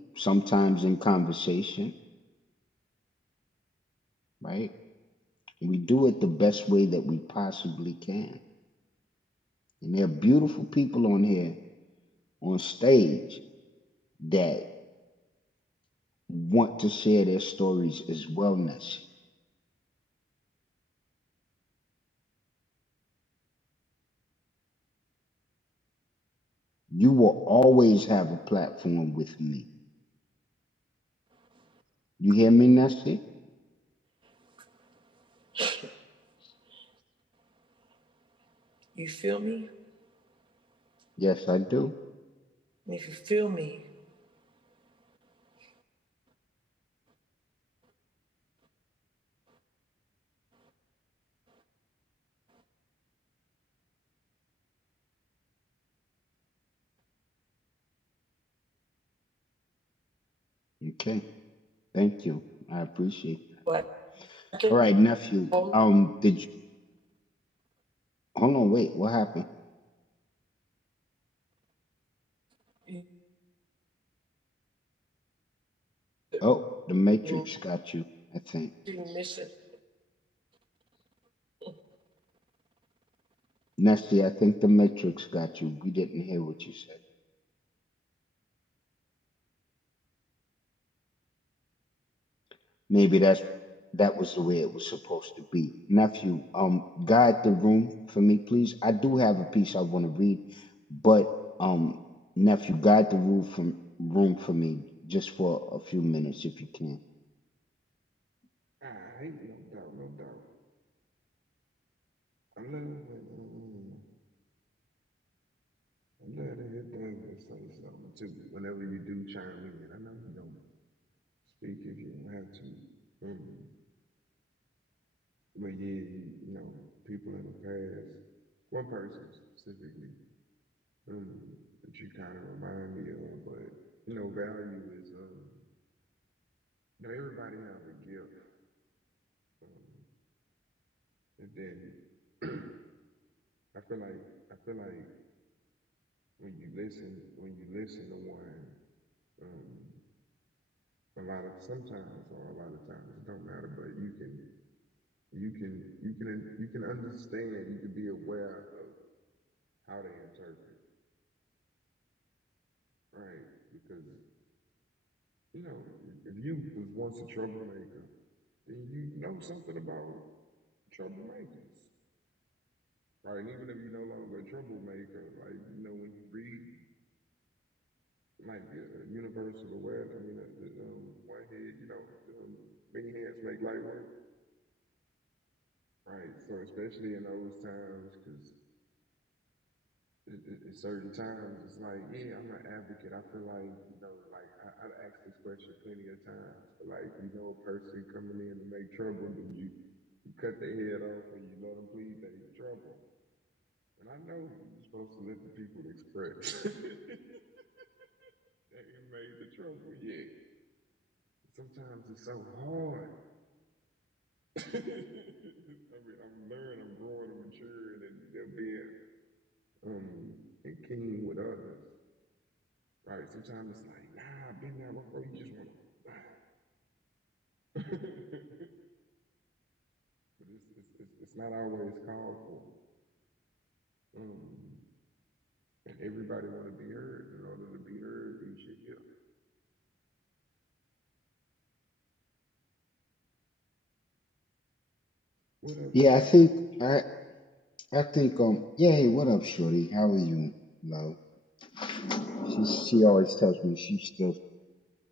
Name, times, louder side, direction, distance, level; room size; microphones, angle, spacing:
voice 1, 0.2-1.9 4.4-4.7 5.6-8.4 9.8-11.5 12.4-13.4 14.2-14.6 16.3-19.0 26.9-29.6 32.2-33.2 41.2-41.9 60.8-61.2 61.9-62.4 62.7-63.4 64.3-64.4 64.7-66.5 68.3-69.4 76.4-76.6 76.9-78.0 78.5-78.7 83.8-87.0 92.9-93.5 93.9-100.7 100.9-101.3 101.6-102.0 102.4-107.0 245.9-246.5 246.8-247.0 247.9-250.5 250.8-251.1 251.8-254.4, left 1 dB, 30° left, 0.8 m, -25 dB
voice 2, 35.5-35.9 36.7-36.8 39.0-39.7 42.9-43.8 63.7-63.9 64.5-64.8 65.5-65.7 72.9-73.0 76.3-76.6 77.2-77.4 78.9-79.5 81.6-81.8, right 2 dB, 30° right, 1.4 m, -31 dB
voice 3, 108.8-110.4 112.6-114.0 116.2-120.6 121.6-122.8 123.2-123.7 125.5-128.1 128.7-129.4 129.7-130.1 131.1-131.5 131.8-133.8 134.1-135.6 137.0-138.5 139.6-139.8 141.4-142.0 142.4-142.7 143.7-145.1 146.4-148.7 149.4-149.9 151.2-154.4 155.3-158.9 159.9-160.7 163.1-163.5 163.7-164.2 165.5-168.1 168.7-170.2 170.9-171.7 173.2-176.8 178.4-182.6 182.9-184.1 186.1-188.5 190.3-195.1 195.4-199.7 200.2-203.0 204.0-207.4 207.8-208.3 208.7-210.3 211.5-213.1 214.5-218.9 219.8-221.8 223.0-225.7 226.0-226.4 227.7-228.7 230.4-230.6 231.0-232.7 234.1-234.8 235.8-239.0 245.6-246.4, right 1 dB, 65° right, 3.4 m, -44 dB
28.5 x 20.0 x 9.7 m
head